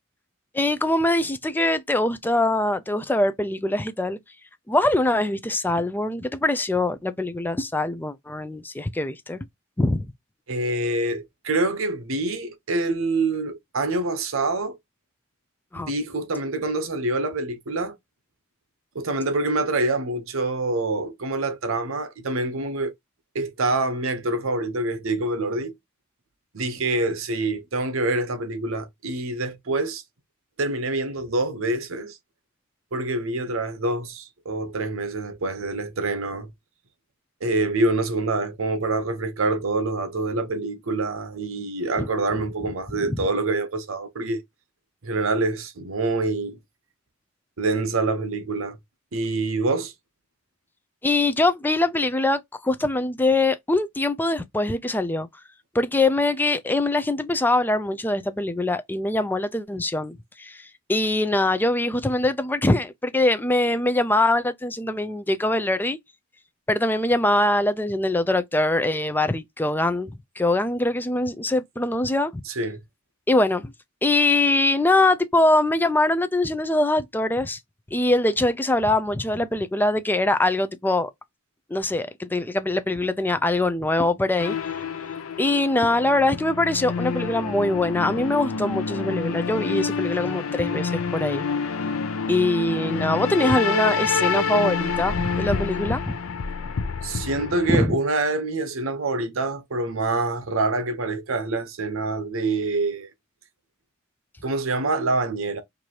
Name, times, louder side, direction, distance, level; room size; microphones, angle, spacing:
voice 1, 0.5-4.2 4.7-9.5 9.8-10.1 15.7-15.9 42.0-42.1 43.0-43.1 51.0-55.3 55.7-66.0 66.7-72.3 73.3-73.7 74.0-77.6 77.9-81.1 81.7-84.8 85.4-91.4 92.3-96.2 97.7-97.9, left 2 dB, 10° left, 0.4 m, -23 dB
voice 2, 10.5-14.8 15.8-17.9 18.9-22.9 23.3-25.7 26.5-30.0 30.6-32.2 32.9-36.5 37.4-44.4 45.0-46.6 47.6-48.8 49.1-49.9 72.5-72.8 97.0-103.1 104.4-105.6, right 2 dB, 70° right, 0.8 m, -26 dB
sound 1, 84.4-97.9, left 5 dB, 75° left, 0.5 m, -27 dB
4.6 x 2.6 x 2.8 m
head